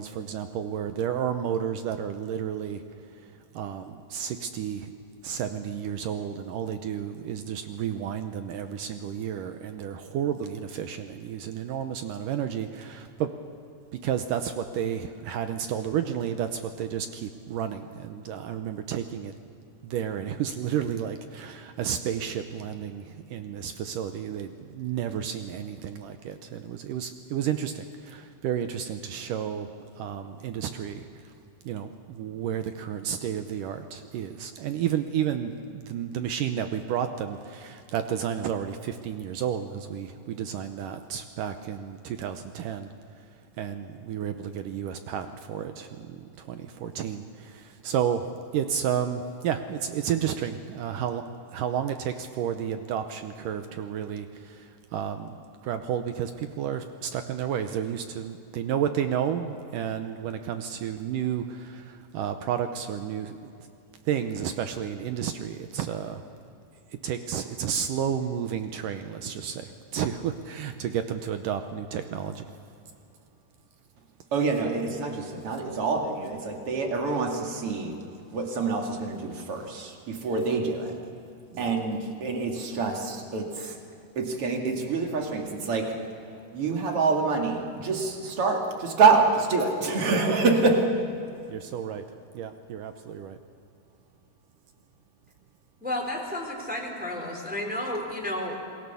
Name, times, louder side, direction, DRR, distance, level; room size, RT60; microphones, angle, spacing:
voice 1, 0.0-2.8 3.2-4.9 5.2-13.3 14.0-19.3 19.8-31.1 31.7-42.9 43.6-48.3 48.5-51.2 51.5-63.7 64.1-66.2 67.0-72.5 81.5-81.7 91.5-92.1 92.3-93.4, right 9 dB, 80° right, 8 dB, 2.0 m, -31 dB
voice 2, 74.3-78.0 78.3-81.0 81.6-83.8 84.2-85.9 86.5-90.9, right 4 dB, 40° right, 2 dB, 2.6 m, -26 dB
voice 3, 95.8-98.7, left 1 dB, ahead, 0 dB, 3.1 m, -32 dB
27.5 x 20.5 x 7.0 m, 2.6 s
omnidirectional pair, 4.8 m